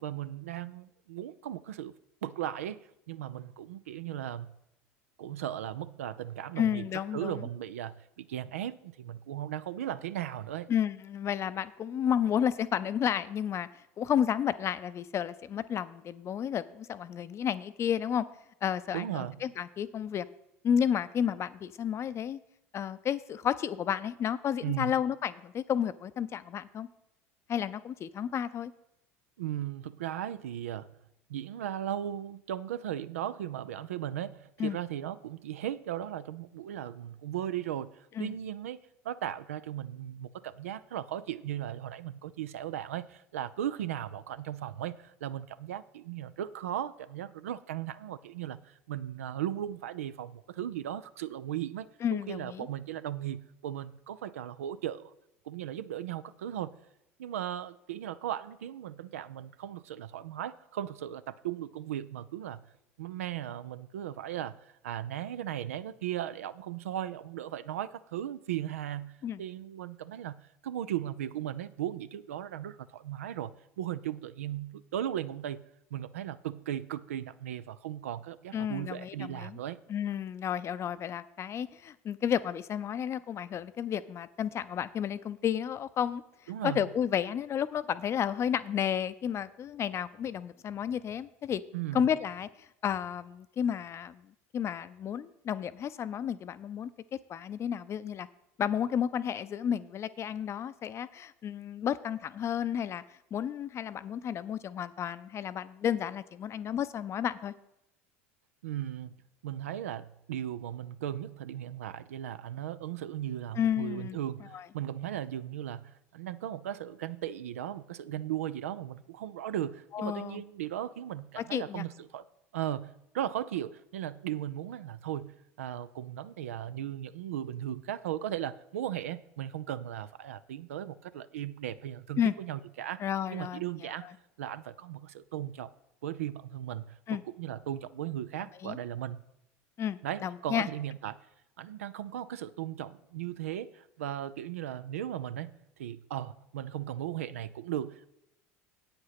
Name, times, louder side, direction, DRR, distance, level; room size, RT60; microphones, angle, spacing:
voice 1, 0.0-1.9 2.2-2.8 3.1-4.6 5.2-6.8 7.1-10.7 18.9-19.4 24.6-24.9 29.4-30.9 31.3-37.9 38.2-55.1 55.5-56.8 57.2-62.6 63.0-75.6 75.9-79.8 86.5-86.9 91.7-92.1 108.6-109.1 109.4-122.2 122.5-133.0 133.3-134.1 134.4-135.7 136.0-139.2 140.0-141.2 141.6-145.5 145.8-148.1, right 11 dB, 80° right, 15 dB, 0.4 m, -37 dB
voice 2, 6.6-7.5 10.7-18.2 18.6-20.3 20.6-22.4 22.7-26.9 27.5-28.7 34.6-34.8 38.2-38.4 52.0-52.7 69.2-69.4 78.5-79.6 79.9-86.2 86.6-91.6 91.9-94.2 94.5-96.9 97.3-98.3 98.6-103.0 103.3-107.5 113.5-114.2 114.5-114.6 119.9-120.4 121.4-121.8 132.2-132.3 133.0-133.9 137.1-137.2 138.6-138.8 139.8-140.7, left 9 dB, 40° left, 15 dB, 0.5 m, -32 dB
8.5 x 7.8 x 5.8 m, 0.85 s
hypercardioid pair, 80°, 7 cm